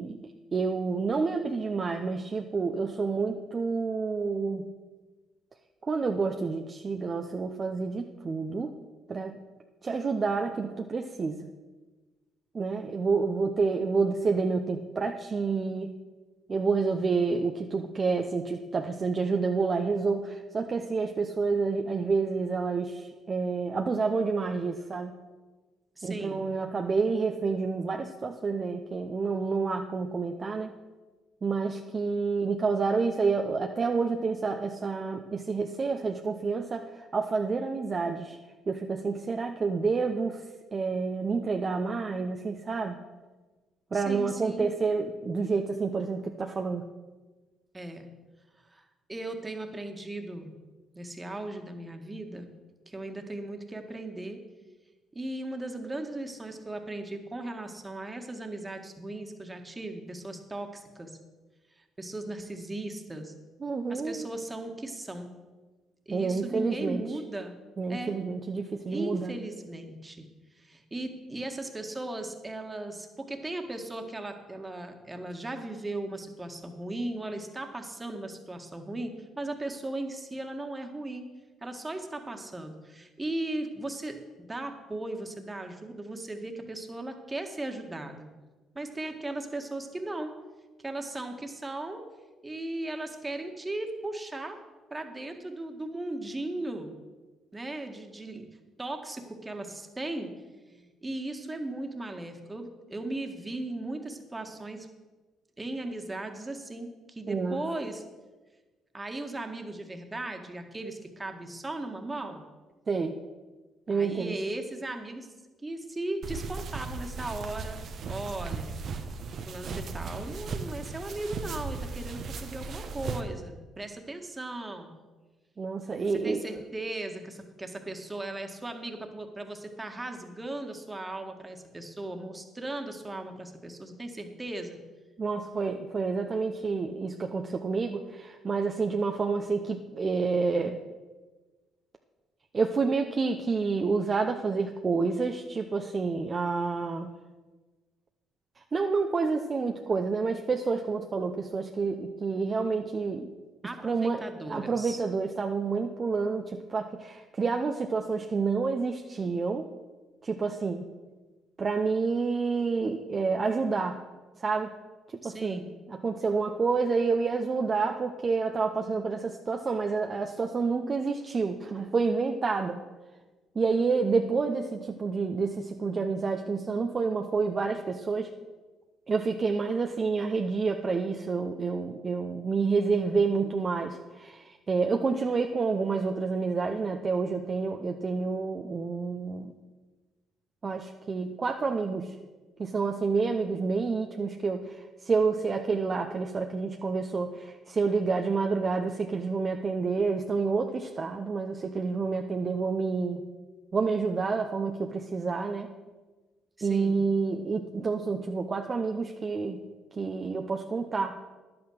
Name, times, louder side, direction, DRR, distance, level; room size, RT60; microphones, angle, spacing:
voice 1, 0.0-4.7 5.8-8.7 9.1-9.4 9.8-11.5 12.5-15.9 16.5-25.2 26.0-30.7 31.4-38.4 38.7-40.4 40.7-42.9 43.9-46.8 63.6-64.3 66.1-67.0 67.8-69.4 107.3-107.6 112.9-113.2 113.9-114.4 125.6-126.5 135.2-140.8 142.5-147.1 148.7-153.3 153.8-159.7 160.2-160.8 161.6-164.0 164.4-164.7 165.1-172.8 173.5-178.3 179.1-189.5 190.6-192.2 192.6-203.2 203.7-205.7 206.6-209.6 210.0-211.2, right 4 dB, 40° right, 4 dB, 0.8 m, -29 dB
voice 2, 26.0-26.4 43.9-44.7 47.7-48.1 48.6-50.5 50.9-52.5 52.9-54.4 55.1-61.2 61.8-63.3 63.9-65.3 66.1-67.6 67.9-68.1 68.9-70.3 70.6-81.3 81.6-84.2 84.5-88.3 88.7-90.4 90.8-92.0 92.4-94.6 94.9-97.0 97.5-98.5 98.8-100.3 100.7-104.9 105.6-108.0 108.9-112.5 113.9-115.3 115.6-117.8 118.1-118.7 119.5-125.0 126.1-134.8 153.6-155.0 165.2-165.7 206.6-207.0, right 2 dB, 20° right, 4 dB, 1.8 m, -37 dB
sound 1, 116.2-123.2, right 4 dB, 60° right, 1.1 m, -37 dB
10.5 x 8.6 x 6.4 m, 1.3 s
supercardioid pair, 60°, 0 cm